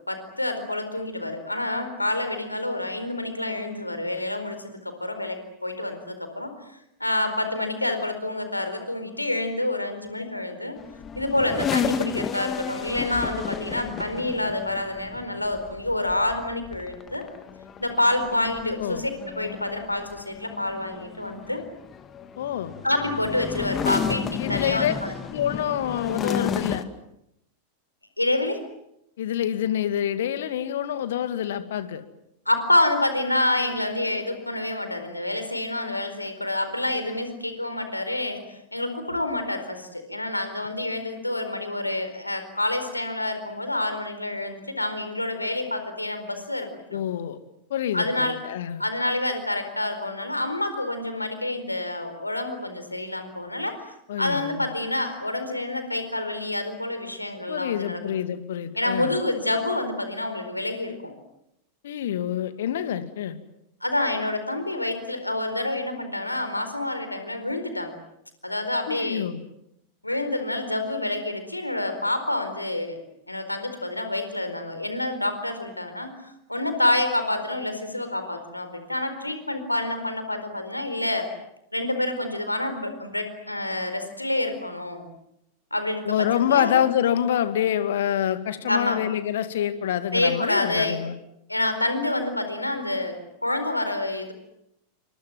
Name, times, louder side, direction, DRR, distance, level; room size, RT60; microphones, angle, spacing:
voice 1, 0.1-6.5 7.0-10.7 11.1-17.2 17.8-21.6 22.8-25.1 28.2-28.6 32.5-38.4 38.7-47.0 47.9-48.4 48.8-53.8 54.2-58.0 58.8-61.1 63.8-68.0 68.4-69.3 70.0-73.0 73.3-76.1 76.5-81.3 81.7-85.1 85.7-86.7 88.7-89.0 90.1-91.0 91.5-94.3, left 1 dB, 85° left, 8 dB, 4.5 m, -27 dB
sound 1, 10.8-26.8, left 7 dB, 25° left, 2.1 m, -33 dB
voice 2, 22.4-22.8 24.4-24.9 25.3-26.8 29.2-32.0 46.9-47.4 47.7-48.8 54.1-54.7 57.5-59.1 61.8-63.4 68.9-69.4 86.0-91.1, left 10 dB, 60° left, 10 dB, 2.3 m, -26 dB
29.5 x 25.0 x 7.6 m, 0.81 s
figure-of-eight pair, 90°, 0 cm